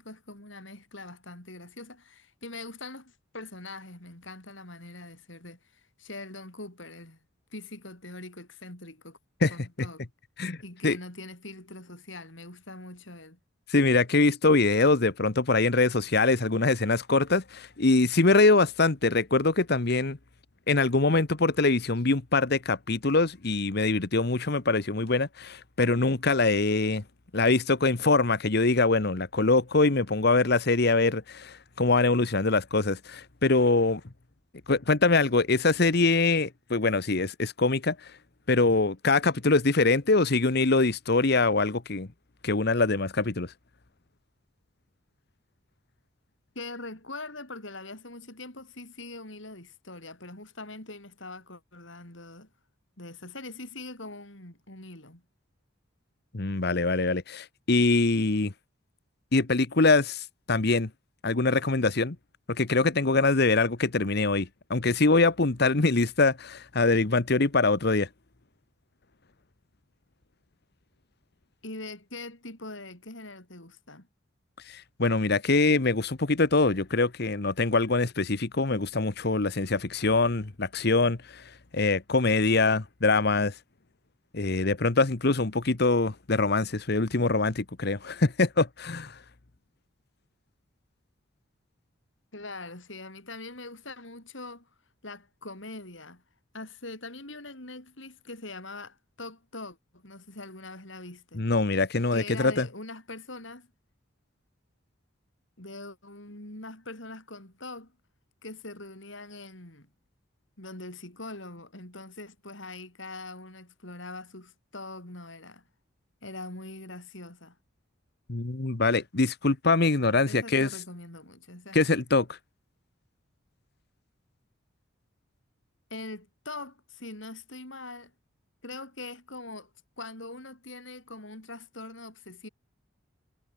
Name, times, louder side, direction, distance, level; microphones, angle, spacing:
voice 1, 0.0-7.2 7.5-9.2 9.5-10.1 10.6-13.4 46.5-52.5 53.0-55.2 71.6-74.1 92.3-94.7 95.0-96.2 96.5-101.5 102.1-103.7 105.6-108.0 108.4-109.9 110.6-115.6 116.2-117.6 120.3-121.8 125.9-128.1 128.6-129.7 130.0-132.5, left 2 dB, 70° left, 6.5 m, -42 dB
voice 2, 9.4-9.9 10.4-11.0 13.7-20.2 20.7-27.0 27.3-34.0 34.7-38.0 38.5-42.1 42.4-43.5 56.3-58.5 59.3-60.9 61.2-62.2 62.5-68.1 74.7-81.4 81.7-83.5 84.3-89.1 101.3-102.7 118.3-120.7 121.7-122.3, left 3 dB, 55° left, 1.2 m, -24 dB
head